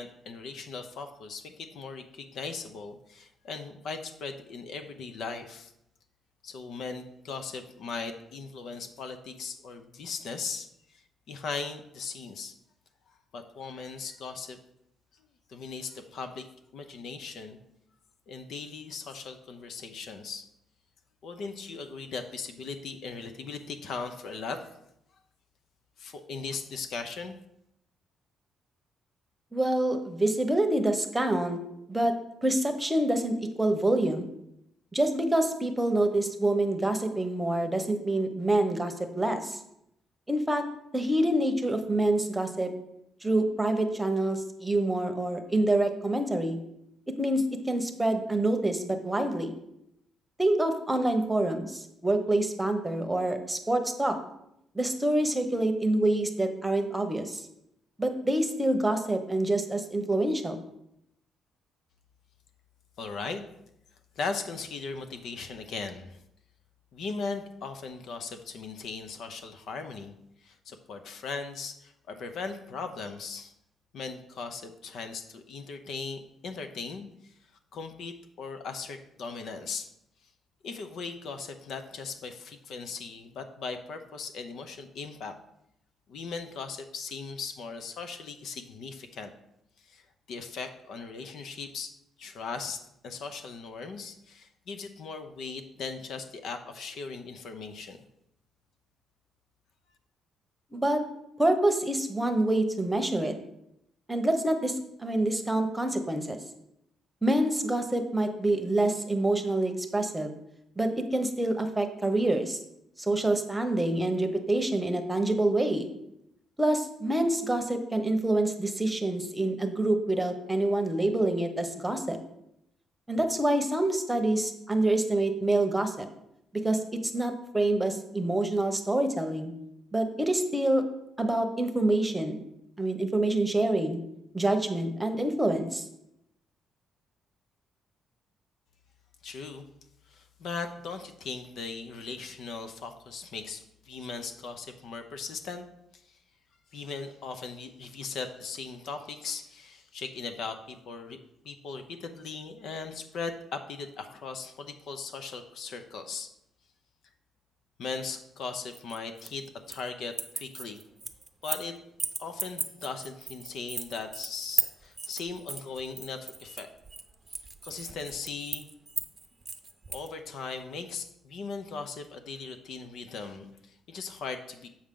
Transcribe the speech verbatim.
and relational focus make it more recognizable and widespread in everyday life. So when gossip might influence politics or business behind the scenes, but women's gossip dominates the public imagination in daily social conversations. Wouldn't you agree that visibility and relatability count for a lot for in this discussion? Well, visibility does count, but perception doesn't equal volume. Just because people notice women gossiping more doesn't mean men gossip less. In fact, the hidden nature of men's gossip through private channels, humor, or indirect commentary, it means it can spread unnoticed but widely. Think of online forums, workplace banter, or sports talk. The stories circulate in ways that aren't obvious, but they still gossip and just as influential. Alright, let's consider motivation again. Women often gossip to maintain social harmony, support friends, or prevent problems. Men gossip tends to entertain, entertain, compete, or assert dominance. If you weigh gossip not just by frequency but by purpose and emotional impact, women gossip seems more socially significant. The effect on relationships, trust, and social norms gives it more weight than just the act of sharing information. But purpose is one way to measure it. And let's not dis- I mean, discount consequences. Men's gossip might be less emotionally expressive, but it can still affect careers, social standing, and reputation in a tangible way. Plus, men's gossip can influence decisions in a group without anyone labeling it as gossip. And that's why some studies underestimate male gossip, because it's not framed as emotional storytelling, but it is still about information, I mean, information sharing, judgment, and influence. True. But don't you think the relational focus makes women's gossip more persistent? Women often re- revisit the same topics, check in about people, re- people repeatedly, and spread updated across multiple social circles. Men's gossip might hit a target quickly, but it often doesn't maintain that s- same ongoing network effect. Consistency over time makes women gossip a daily routine rhythm, which is hard to be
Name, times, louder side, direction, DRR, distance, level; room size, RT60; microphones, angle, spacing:
voice 1, 0.0-5.7 6.4-12.5 13.1-14.6 15.5-16.5 16.7-17.6 18.3-20.4 21.2-24.6 26.0-27.4 63.0-63.4 64.2-66.2 66.9-70.1 70.4-73.5 73.9-77.1 77.7-79.9 80.6-85.3 86.1-89.3 89.8-90.0 90.3-91.9 92.2-92.8 93.0-98.0 139.2-139.7 140.1-145.7 146.7-156.3 157.8-160.8 161.4-161.7 162.2-166.7 167.6-168.7 169.9-174.7, left 4 dB, 70° left, 7 dB, 0.7 m, -38 dB
voice 2, 29.5-31.6 31.9-32.1 32.4-34.3 34.9-39.6 40.3-40.6 40.9-42.7 43.2-46.6 47.1-49.6 50.4-54.2 54.7-57.4 58.0-60.6 100.7-101.0 101.4-103.3 104.1-106.4 107.2-110.3 110.8-112.6 113.1-115.9 116.6-122.2 123.1-126.1 126.6-129.5 129.9-130.8 131.2-132.4 132.8-134.0 134.3-135.8, right 1 dB, 10° right, 6 dB, 0.9 m, -27 dB
sound 1, 158.7-159.9 160.1-161.7 162.0-170.1, right 4 dB, 30° right, 0.6 m, -35 dB
7.2 x 6.3 x 3.7 m, 0.80 s
cardioid pair, 90°, 0 cm